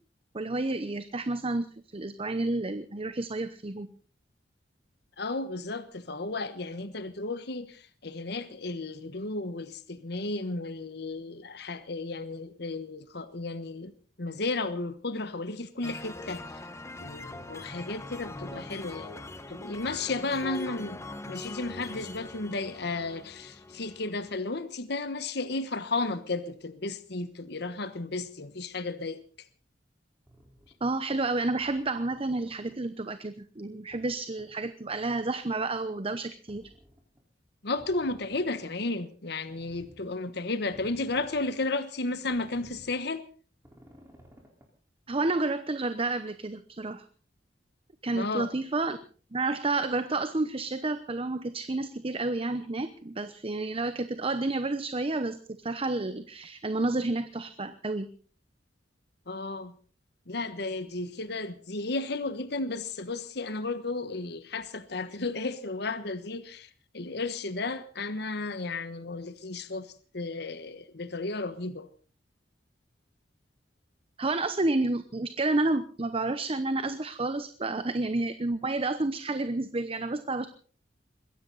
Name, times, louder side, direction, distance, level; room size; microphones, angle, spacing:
voice 1, 0.3-3.9 30.8-36.7 45.1-47.0 48.0-49.0 49.3-58.1 74.2-80.5, right 2 dB, 35° right, 0.9 m, -30 dB
voice 2, 5.2-13.9 14.2-16.4 17.0-29.2 37.6-43.2 48.1-48.5 59.3-59.7 60.3-66.7 66.9-69.9 70.1-71.9, left 3 dB, 65° left, 1.3 m, -33 dB
sound 1, 15.8-24.3, left 2 dB, 15° left, 1.1 m, -42 dB
sound 2, 30.3-30.7 31.6-32.9 33.9-34.1 34.4-34.5 34.9-35.3 36.5-37.2 37.8-38.9 39.4-40.0 40.7-41.8 42.3-43.1 43.6-44.7, equal, 15° right, 4.2 m, -55 dB
22.0 x 16.0 x 4.1 m
head